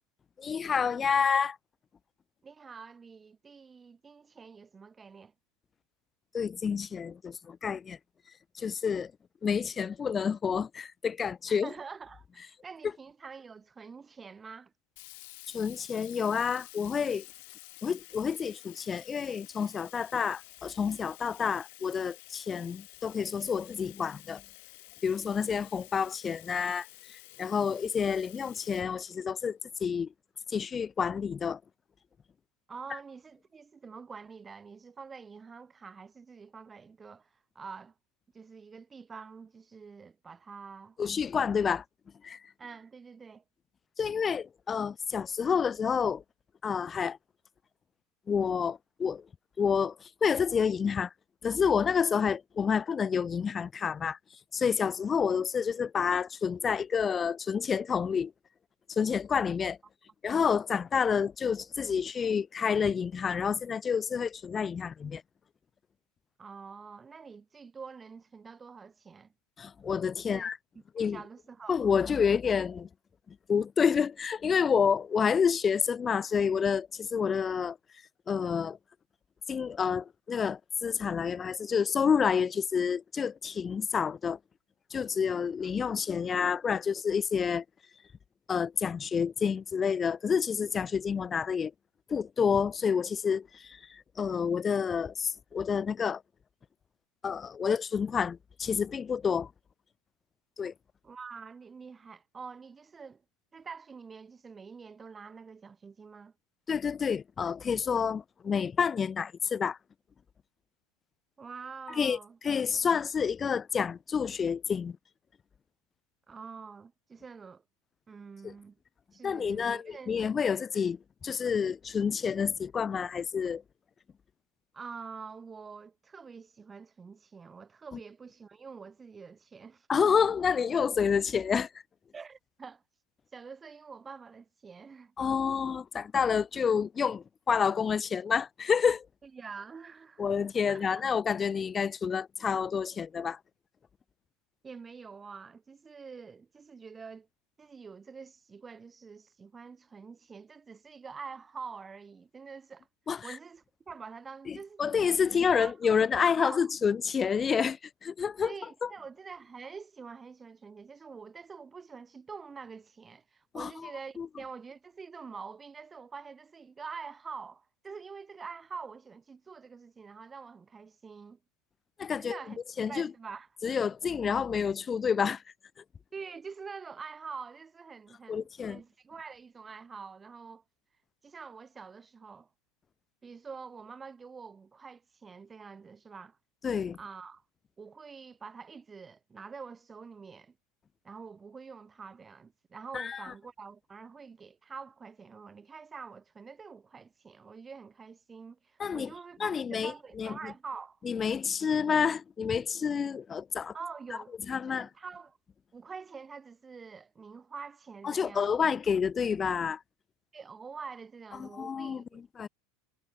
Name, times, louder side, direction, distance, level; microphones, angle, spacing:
voice 1, 0.4-1.6 6.3-8.0 8.5-9.1 9.4-11.7 15.5-17.2 17.8-24.4 25.0-26.9 27.4-30.1 30.5-31.6 41.0-41.8 42.2-42.4 44.0-46.2 46.6-47.2 48.3-49.2 49.6-51.1 51.4-54.2 54.5-58.3 58.9-59.8 60.2-65.2 69.6-70.6 70.9-71.2 71.7-72.9 73.3-77.8 78.3-78.8 79.5-84.4 84.9-87.6 88.5-91.7 92.1-96.2 97.2-99.5 100.6-100.7 106.7-109.8 112.0-112.2 112.4-115.0 118.4-118.5 119.2-123.6 129.9-131.7 135.2-139.1 140.2-143.4 153.1-153.2 154.5-158.5 158.8-158.9 163.5-163.7 164.2-164.3 172.0-172.4 172.8-173.1 173.6-175.4 178.3-178.8 186.6-187.0 192.9-193.2 198.8-199.1 199.4-199.9 200.2-200.4 201.0-203.7 204.5-204.9 208.0-209.8 211.4-212.5, left 6 dB, 25° left, 1.0 m, -29 dB
voice 2, 2.4-5.3 11.5-14.7 32.7-37.9 38.3-41.0 42.6-43.4 66.4-69.3 70.3-70.5 71.1-71.8 101.0-103.2 103.5-106.3 111.4-112.4 116.3-117.6 118.1-118.8 119.1-120.1 124.7-129.9 132.1-132.8 133.3-135.1 139.2-140.3 140.7-141.0 144.6-147.3 147.6-152.9 153.2-154.8 155.3-156.7 158.4-171.4 172.2-172.6 172.9-173.5 176.1-180.6 181.2-182.5 183.2-186.4 187.0-187.4 187.8-190.6 191.0-201.0 203.7-204.3 204.6-205.4 205.7-208.6 210.3-212.2, right 5 dB, 20° right, 7.5 m, -46 dB
Sink (filling or washing), 15.0-29.7, left 26 dB, 70° left, 1.9 m, -51 dB
hypercardioid pair, 100°, 0 cm